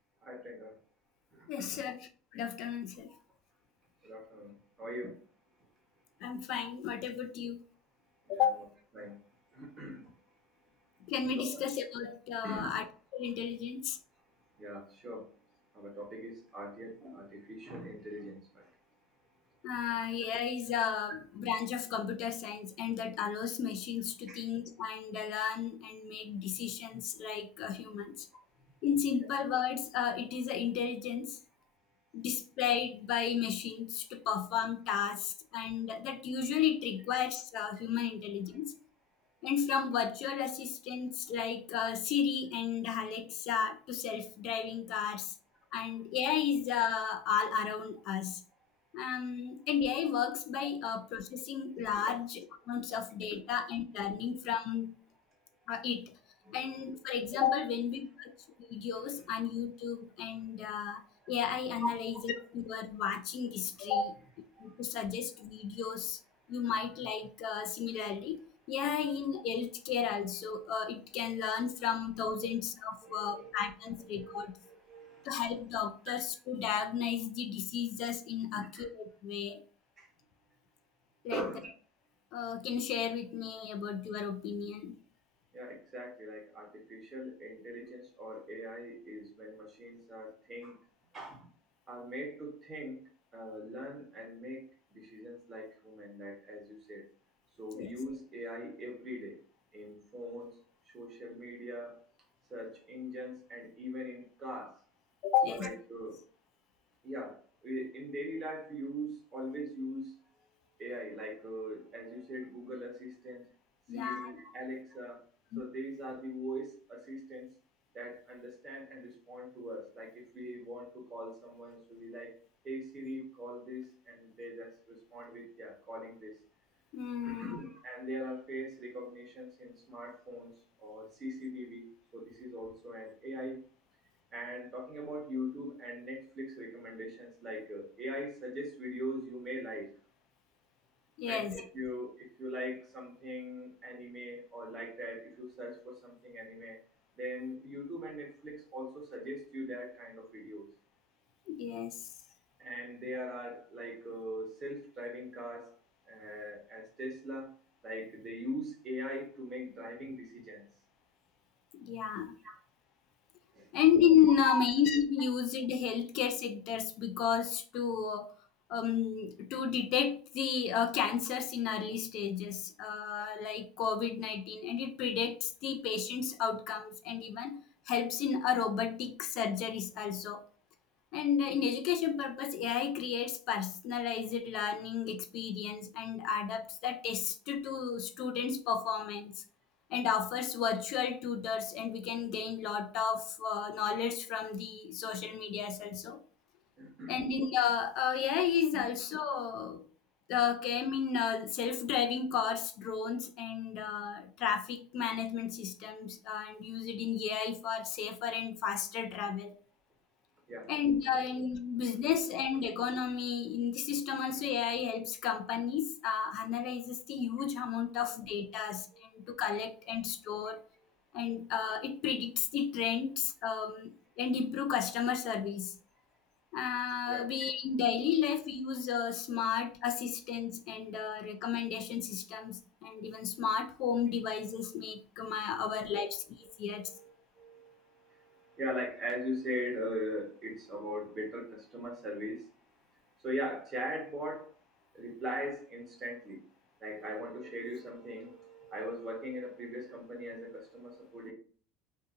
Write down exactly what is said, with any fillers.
Hi, Priyanka. Yes, sir. Good afternoon, sir. Good afternoon. How are you? I'm fine. What about you? Yeah, I'm also fine. Can we So, discuss about uh, artificial intelligence? yeah, sure. Our topic is arti- artificial intelligence, right? Uh, A I is a branch of computer science and that allows machines to think and learn and make decisions like uh, humans. In simple words, uh, it is an intelligence displayed by machines to perform tasks and that usually it requires uh, human intelligence. And from virtual assistants like uh, Siri and Alexa to self-driving cars, and A I is uh, all around us. Um, and A I works by uh, processing large amounts of data and learning from uh, it. And for example, when we watch videos on YouTube and uh, A I analyzes your watching history to suggest videos you might like uh, similarly. A I in healthcare also, uh, it can learn from thousands of uh, patterns records to help doctors to diagnose the diseases in accurate way like that. Uh, can you share with me about your opinion? Yeah, exactly. Like artificial intelligence or A I is when machines are think are made to think, uh, learn, and make decisions like human. That, as you said. So we Yes. use A I every day in phones, social media, search engines, and even in cars. So Yes. like. Uh, yeah we, in daily life we use always use AI, like uh, as you said, Google Assistant, Yeah. Siri, Alexa. So these are the voice assistants that understand and respond to us. Like if we want to call someone, so we like, hey Siri, call this, and they just respond with, yeah, calling this. Mm, And there are face recognitions in smartphones or C C T V, so this is also an A I. And talking about YouTube and Netflix recommendations, like uh, A I suggests videos you may like. Like yes. if you if you like something anime or like that, if you search for something anime, then YouTube and Netflix also suggest you that kind of videos. Yes. And there are like uh, self-driving cars, uh, as Tesla, like they use A I to make driving decisions. Yeah. And in uh, mainly used in the healthcare sectors because to um, to detect the uh, cancers in early stages uh, like COVID nineteen, and it predicts the patient's outcomes and even helps in a robotic surgeries also. And uh, in education purpose, A I creates personalized learning experience and adapts the test to students' performance and offers virtual tutors, and we can gain lot of uh, knowledge from the social medias also. And in uh, uh, A I is also uh, came in uh, self-driving cars, drones, and uh, traffic management systems, uh, and used in A I for safer and faster travel. Yeah. And uh, in business and economy, in the system also A I helps companies uh, analyzes the huge amount of data and to collect and store, and uh, it predicts the trends um, and improve customer service. Uh, Yeah. we in daily life we use uh, smart assistants and uh, recommendation systems, and even smart home devices make my, our lives easier. Yeah, like as you said, uh, it's about better customer service. So yeah, chatbot replies instantly. Like I want to share you something. I was working in a previous company as a customer support.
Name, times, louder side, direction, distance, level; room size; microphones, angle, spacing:
voice 1, 0.2-0.8 1.3-1.8 3.1-3.2 4.0-5.1 8.3-8.4 8.9-9.2 9.5-10.1 11.4-11.5 12.4-12.7 14.6-15.3 15.7-18.7 24.3-24.4 29.2-29.3 51.9-52.0 56.4-56.6 61.8-61.9 63.8-64.1 64.6-64.8 66.5-66.7 69.0-69.1 72.4-72.6 73.0-73.7 74.1-75.4 78.5-78.9 80.0-80.1 81.3-81.7 85.5-90.8 91.1-91.5 91.9-94.6 94.9-97.0 97.6-99.4 99.7-100.6 100.9-102.0 102.5-104.8 105.5-106.2 107.0-110.1 110.8-113.4 113.9-115.2 115.6-117.5 117.9-122.3 122.6-126.3 127.2-130.5 130.8-133.6 134.3-139.9 141.3-146.8 147.2-150.7 152.6-155.7 156.1-157.5 157.8-160.7 162.4-162.5 163.5-163.7 164.4-164.6 196.8-197.2 198.7-198.8 210.5-210.7 211.1-211.2 218.5-218.6 218.9-219.0 227.1-227.3 235.5-235.7 236.7-242.5 243.2-244.5 244.9-246.4 246.8-251.3, equal, 25° right, 1.0 m, -41 dB
voice 2, 1.5-3.1 6.2-7.6 8.3-8.6 11.1-12.8 13.1-14.0 19.6-28.3 28.8-31.4 32.1-38.8 39.4-45.3 45.7-48.4 48.9-55.0 55.7-56.1 56.5-58.3 58.6-61.0 61.3-64.0 64.6-66.2 66.5-68.4 68.7-74.5 75.2-79.6 81.2-81.4 82.3-85.0 97.7-97.9 105.2-105.7 113.9-114.3 115.5-115.6 126.9-127.6 141.2-141.5 151.5-152.0 161.7-162.3 163.7-168.3 168.7-177.6 177.9-180.4 181.1-189.4 189.9-196.2 197.1-199.8 200.3-209.6 210.7-220.6 221.1-225.7 226.5-236.2 236.6-236.9, left 8 dB, 60° left, 0.3 m, -33 dB
2.6 x 2.5 x 2.5 m
cardioid pair, 130°, 0 cm